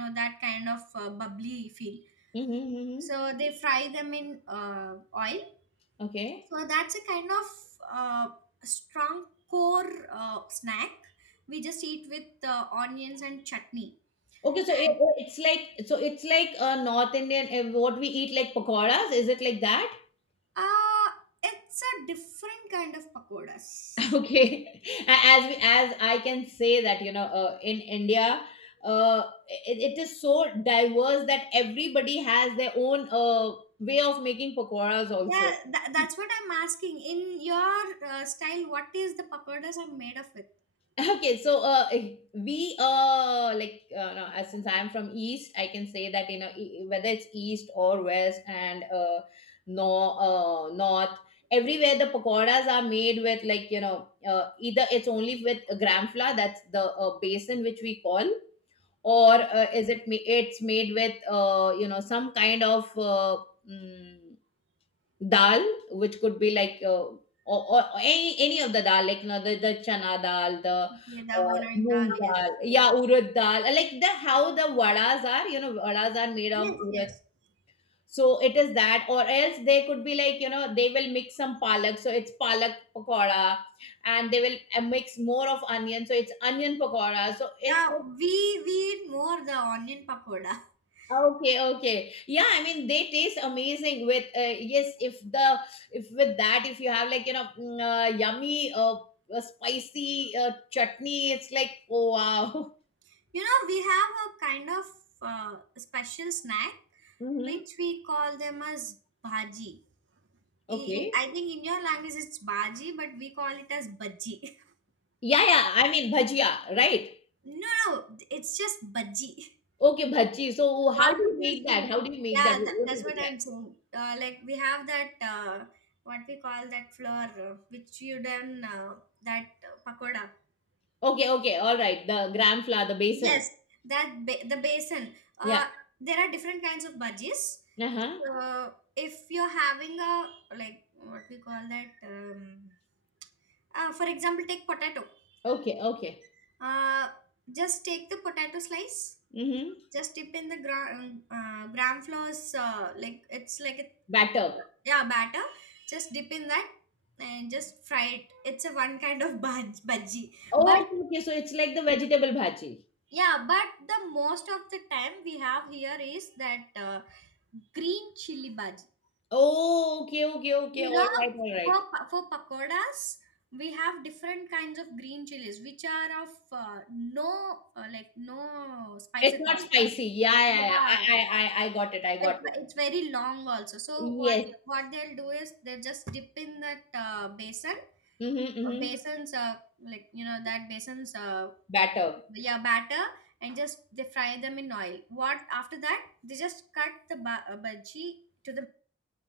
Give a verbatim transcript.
know, that kind of uh, bubbly feel. Mm-hmm, mm-hmm. So they fry them in uh, oil. Okay. So that's a kind of uh, strong core uh, snack. We just eat with uh, onions and chutney. Okay, so it, it's like so it's like a North Indian uh, what we eat like pakoras. Is it like that? Uh, it's a different kind of pakodas. Okay, A- as we, as I can say that you know uh, in India, uh, it, it is so diverse that everybody has their own uh, way of making pakoras also. Yeah, tha- that's what I'm asking. In your uh, style, what is the pakodas are made of with? Okay, so uh, we uh like uh, no, as since I am from East, I can say that you know e- whether it's East or West and uh no uh North, everywhere the pakoras are made with like you know uh, either it's only with gram flour, that's the uh, basin which we call, or uh, is it ma- it's made with uh you know some kind of uh, mm, dal, which could be like uh, or, or any any of the dal, like you know the, the chana dal, the Yeah, the uh, walnut moong dal, dal, yes. yeah, urad dal, like the how the vadas are, you know vadas are made of Yes, urad. yes. So it is that, or else they could be like you know they will mix some palak, so it's palak pakora, and they will uh, mix more of onion, so it's onion pakora. So it's Yeah, we we eat more the onion pakoda. okay, okay. Yeah, I mean they taste amazing with uh, yes, if the if with that if you have like you know mm, uh, yummy uh, uh, spicy uh, chutney, it's like oh wow. You know, we have a kind of uh, special snack Mm-hmm. which we call them as bhaji. I Okay. I think in your language it's bhaji, but we call it as bhaji. Yeah, yeah. I mean bhajia, right? No, no, it's just bhaji. Okay, bhaji. So how What do you it is make that? like? How do you make that? Yeah, tha- What is that's it what like? I'm saying. Uh, like we have that uh, what we call that flour, uh, which you done uh, that uh, pakoda. Okay, okay. All right. The gram flour, the basin. Yes, that ba- the basin. Yeah. Uh, there are different kinds of bhajis. Uh-huh. Uh, if you're having a like what we call that, um, uh, for example, take potato. Okay, okay. Uh, just take the potato slice. Mm-hmm. Just dip in the gra- uh, gram flours. Uh, like it's like a Batter. yeah batter. Just dip in that and just fry it. It's a one kind of bhaj- bhaji. But Oh, okay, okay. So it's like the vegetable bhaji. yeah, but the most of the time we have here is that uh, green chili bhaji. Oh, okay, okay, okay. All Here right, all right. for pa- for pakodas we have different kinds of green chilies which are of uh, no uh, like no spice It's at not all. spicy. Yeah, yeah, yeah. I, Yeah, I, I, I got it. I got it, it. it's very long also. So what Yes. what they'll do is they just dip in that uh, basin, Mm-hmm, uh, mm-hmm. basins uh, like you know that basins uh, Batter. yeah batter, and just they fry them in oil. What after that they just cut the ba- uh, bhaji to the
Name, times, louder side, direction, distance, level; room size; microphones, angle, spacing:
voice 1, 0.0-2.0 3.0-5.5 6.5-7.5 7.8-8.3 8.6-9.2 9.5-11.0 11.5-13.9 14.7-14.9 20.6-24.0 35.3-40.4 70.9-72.3 72.6-72.8 76.5-77.1 87.7-90.6 91.0-91.1 103.3-104.9 105.2-106.8 107.0-107.1 107.4-109.0 109.2-109.8 110.7-114.5 117.5-119.5 120.9-121.9 122.3-125.7 126.1-130.3 133.1-133.5 133.8-135.7 136.0-137.6 138.2-142.7 143.7-145.1 146.6-147.1 147.5-149.1 149.9-153.9 154.5-156.7 157.2-160.8 163.1-167.3 167.5-168.8 170.7-171.3 171.6-173.1 173.5-179.7 180.5-181.1 182.2-184.4 184.7-187.8 188.6-191.5 192.3-198.2 198.4-198.7, right 5 dB, 85° right, 1.0 m, -32 dB
voice 2, 2.3-3.1 6.0-6.4 14.4-20.0 24.0-35.5 41.0-49.3 49.7-51.2 51.5-58.5 59.0-64.4 65.2-67.2 67.5-77.1 78.1-88.0 91.1-102.7 107.2-107.6 110.7-111.1 115.2-117.1 119.8-123.3 131.0-133.4 135.4-135.6 137.8-138.2 145.4-146.2 149.3-149.8 154.1-154.6 160.5-162.8 169.3-171.7 179.2-182.4 184.0-184.5 188.2-189.0 191.7-192.2, left 4 dB, 30° left, 0.4 m, -26 dB
9.6 x 5.6 x 7.5 m
head